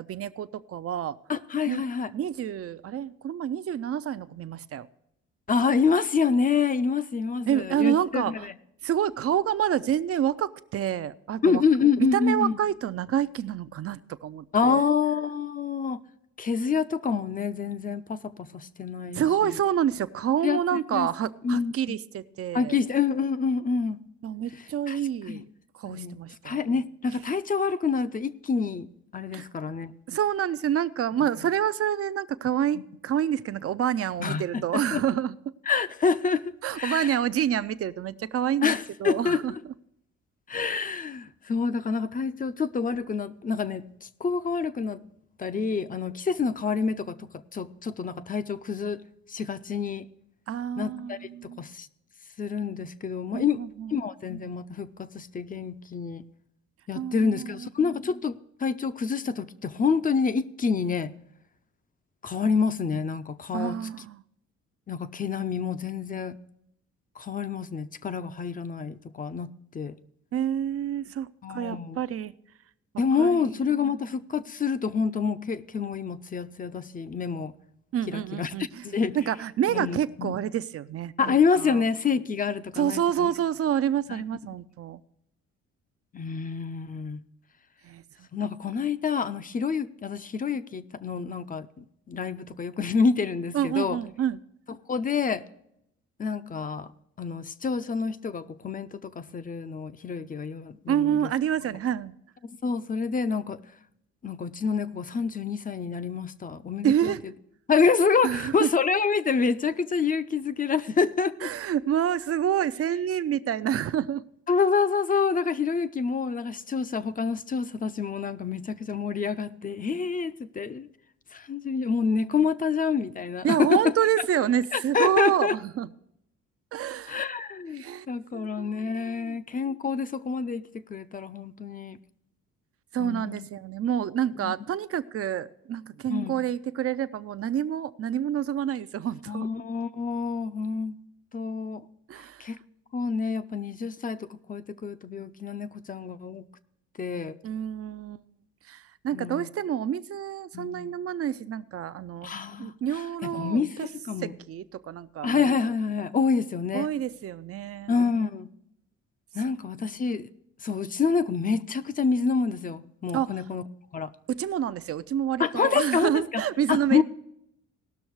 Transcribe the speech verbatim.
美猫とかは、あ、はいはいはい。にじゅう、あれこの前にじゅうななさいの子見ましたよ。あ、いますよね。います、います。え、あの、なんか、YouTube で。すごい顔がまだ全然若くて、あとわ、うんうんうんう見た目んうんうん。若いと長生きなのかなとか思って。ああ、毛艶とかもね、全然パサパサしてないすごいし。そうなんですよ。顔もなツヤツんかは、ヤです。うん。はっきりしてて、はっきりして、うんうんうんうん。あめっちゃいい確かに。顔してました。たね、なんか体調悪くなると一気にあれですからね。そうなんですよ。なんか、まあ、それはそれでなんか可愛い、可愛いんですけど、なんかおばあにゃんを見てるとおばあにゃん、おじいにゃん見てるとめっちゃ可愛いんですけどそう、だからなんか体調ちょっと悪くなっなんかね、気候が悪くなったり、あの季節の変わり目とかとか、ちょ、ちょっとなんか体調崩しがちにあなったりとかしするんですけど、まあ、今、うんうんうん今は全然また復活して元気にやってるんですけど、そのなんかちょっと体調崩した時って本当にね、一気にね、変わりますね。なんかあ顔つき、あなんか毛並みも全然変わりますね。力が入らないとかなって。ー、えー、そっか、やっぱりでも、そ若い。れがまた復活すると、本当もう毛、毛も今ツヤツヤだし、目もうんうんキラキラしうんうん。てるし、なんか目が結構あれですよね。あ、ありますよなんか、ね。正気があるとかそうそうそうないとかね。そうそう、ありますあります、本当。うーん。えー、そっそうなんかこのか。間、あの、ひろゆき、私、ひろゆきのなんか、ライブとかよく見てるんですうんうんうけど、んうん。そこで、なんか、あの、視聴者の人がこうコメントとかするのをひろゆきが読うんうん、むんですけありますよね。ど、はい。そう、それでなんか、なんかうちの猫がさんじゅうにさいになりました。おめでとうって。あ、すごい。もうそれを見てめちゃくちゃ勇気づけられる。もうすごい、仙人みたいなそうそうそうそう。だからひろゆきも、なんか視聴者、他の視聴者たちもなんかめちゃくちゃ盛り上がって、えーっつって、さんじゅう、もう猫股じゃんみたいな。いや、本当ですよね。すごい。だからね、健康でそこまで生きてくれたら本当に、そうなんで本当に、すよね。もうなんか、とにかく、なんか健康うん。でいてくれれば、もう何も、何も望まないですよ、本ああ、当。本当。結構ね、やっぱはたちとか超えてくると病気な猫ちゃんが多くて、うーん。なんかどうしもてもお水う、そんなに飲まないし、なんか、あの、はあ、尿やっぱお路結水とかも、石とかなんかはいはいはいはい、多いですよね。多いですようね。ん。なんか私、そう、うちの猫めちゃくちゃ水飲むんですよ。もう子あ、猫の頃から。うちもなんですよ。うちもあ、割と 本当ですか、本当ですか。水飲あ、め。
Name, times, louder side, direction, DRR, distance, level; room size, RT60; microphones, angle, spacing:
voice 1, 0.0-1.2 1.7-1.8 2.1-4.9 7.5-8.5 8.8-11.6 12.1-14.8 19.1-22.8 24.2-25.4 25.8-26.6 29.3-29.5 30.1-35.4 36.6-38.7 39.0-39.5 50.5-51.6 53.3-54.0 57.0-57.5 63.5-64.2 70.3-72.3 73.2-73.4 73.9-74.0 77.9-81.4 81.7-81.8 82.8-85.0 87.8-88.0 93.5-94.4 100.9-102.1 106.8-107.2 108.2-108.7 111.4-114.2 123.4-125.9 126.7-127.2 127.7-128.1 128.3-129.4 132.9-139.5 142.1-142.4 147.4-148.2 148.7-152.3 152.6-153.9 154.2-155.5 156.7-157.9 163.1-163.3 164.3-167.0, right 10 dB, 50° right, 15 dB, 0.5 m, -28 dB
voice 2, 1.3-2.1 5.5-8.5 11.4-12.6 14.5-16.0 16.4-19.6 20.4-21.1 21.4-22.0 22.5-24.0 24.5-25.0 25.3-25.4 25.9-26.2 26.4-28.9 29.1-29.9 31.2-31.5 32.7-32.8 34.2-35.0 35.7-37.1 38.6-39.6 40.5-45.0 45.4-49.0 49.3-50.1 50.8-51.9 52.4-53.6 53.9-56.2 56.9-61.1 62.2-63.8 64.9-66.4 67.2-70.0 71.4-72.0 73.0-77.5 78.1-79.2 79.7-80.4 81.2-83.3 84.1-84.2 86.1-87.2 88.3-94.0 94.9-95.4 96.2-96.9 97.2-101.3 101.6-101.8 102.4-103.6 104.2-107.2 107.7-111.5 114.5-120.9 121.3-123.9 124.7-125.6 127.1-132.0 133.0-133.5 134.4-134.5 136.1-136.4 139.3-141.0 141.3-141.8 142.4-142.6 142.9-146.5 147.0-147.4 149.1-149.5 150.5-151.0 152.2-154.3 155.2-156.9 157.9-158.5 159.3-160.3 160.6-163.6 163.9-164.1 165.4-166.4 166.7-167.0, left 5 dB, 30° left, 14 dB, 0.5 m, -27 dB
18.0 x 6.3 x 4.6 m, 0.76 s
cardioid pair, 90°, 30 cm